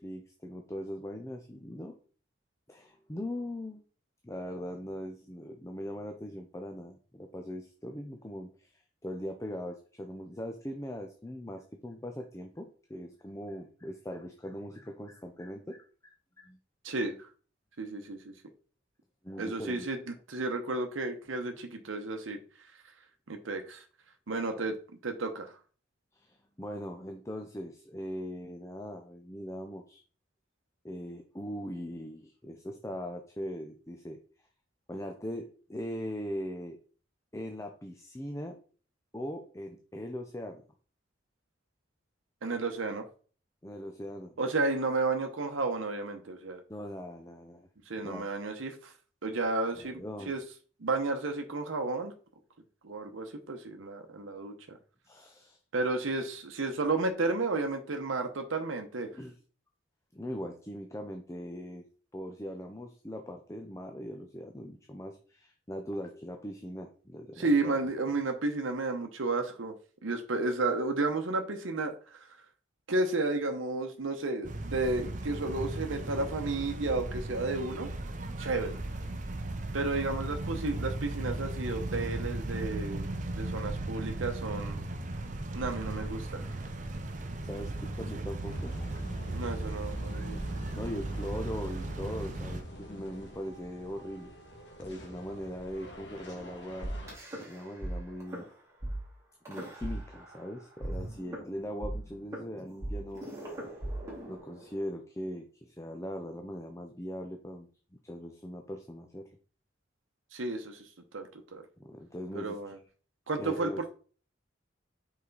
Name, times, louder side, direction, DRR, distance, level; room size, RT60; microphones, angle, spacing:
voice 1, 0.0-2.0 2.7-3.8 4.2-16.6 19.2-19.9 24.6-24.7 26.1-30.0 30.8-34.2 34.9-36.8 37.3-38.6 39.1-40.6 43.6-44.4 46.7-47.7 48.0-48.3 49.8-50.3 55.0-55.6 59.1-59.4 60.1-61.9 62.1-67.8 84.7-85.4 87.4-89.2 90.7-94.3 94.8-96.9 97.5-98.5 99.5-103.3 104.3-107.7 108.0-109.3 111.8-112.7 113.4-113.8, equal, 15° left, 5 dB, 0.6 m, -40 dB
voice 2, 16.8-17.3 17.8-18.3 19.4-20.0 20.3-22.4 23.3-23.8 24.3-24.8 25.0-25.6 42.4-43.0 44.4-46.6 47.9-48.9 49.2-50.4 50.8-52.1 52.8-54.8 55.7-59.1 67.4-69.7 70.0-72.3 72.9-77.9 78.4-78.8 79.7-83.1 83.4-84.8 85.5-86.5 88.1-88.2 89.3-90.4 110.3-110.9 111.1-111.6 112.3-112.8 113.3-113.8, right 3 dB, 90° right, 5 dB, 0.8 m, -32 dB
sound 1, 74.4-92.6, right 2 dB, 40° right, 0.7 m, -36 dB
sound 2, 88.4-97.2, left 1 dB, 65° left, 1.9 m, -48 dB
sound 3, 96.8-97.9 98.2-98.4 98.8-98.9 99.4-100.5 100.8-104.8, right 1 dB, 15° right, 2.2 m, -38 dB
5.6 x 5.0 x 3.9 m, 0.40 s
head